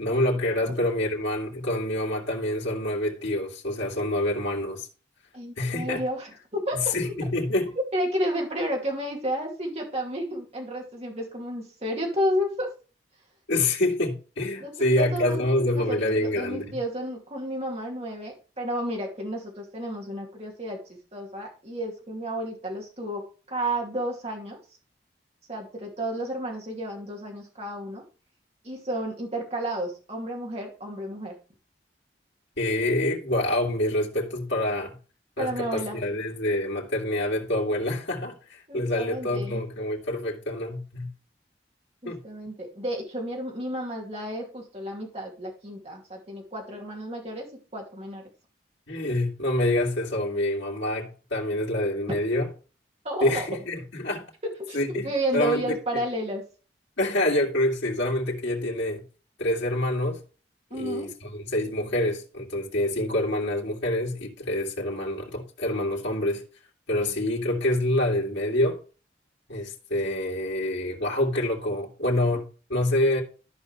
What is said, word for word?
No me lo creerás, pero mi hermano, con mi mamá también son nueve tíos, o sea, son nueve hermanos. ¿En serio? Sí. Mira que eres el primero que me dice, ah, sí, yo también. El resto siempre es como, ¿en serio todos esos? Sí, sí, Nosotros acá somos, somos de pues familia aquí bien con mis grande. tíos son con mi mamá nueve, pero mira que nosotros tenemos una curiosidad chistosa y es que mi abuelita los tuvo cada dos años, o sea, entre todos los hermanos se llevan dos años cada uno y son intercalados, hombre-mujer, hombre-mujer. Eh, wow, mis respetos para las Para mi abuela, capacidades de maternidad de tu abuela. Le salió todo como justamente, que muy perfecto, ¿no? justamente. De hecho, mi, her- mi mamá es la de justo la mitad, la quinta, o sea, tiene cuatro hermanos mayores y cuatro menores. No me digas eso, mi mamá también es la del medio. Sí, Viviendo vidas solamente que paralelas. yo creo que sí, solamente que ella tiene tres hermanos y Ujú. son seis mujeres, entonces tiene cinco hermanas mujeres y tres hermanos, dos hermanos hombres, pero sí, creo que es la del medio. Este, wow, qué loco. Bueno, no sé,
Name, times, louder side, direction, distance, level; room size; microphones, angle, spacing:
voice 1, 0.0-4.9 5.6-6.0 6.7-7.8 13.5-16.8 32.6-35.0 35.4-41.1 42.0-42.2 48.9-52.5 53.2-54.3 54.7-55.8 57.0-59.0 59.4-60.2 60.7-66.4 66.9-68.8 69.5-73.2, left 1 dB, 85° left, 2.4 m, -26 dB
voice 2, 5.3-7.1 7.8-12.7 14.6-24.6 25.5-28.0 28.6-31.4 35.4-36.0 38.7-39.6 42.0-48.3 53.0-53.5 54.4-54.8 55.0-56.4 60.7-61.1 67.0-67.1, equal, 35° right, 2.5 m, -32 dB
13.5 x 5.4 x 3.3 m
head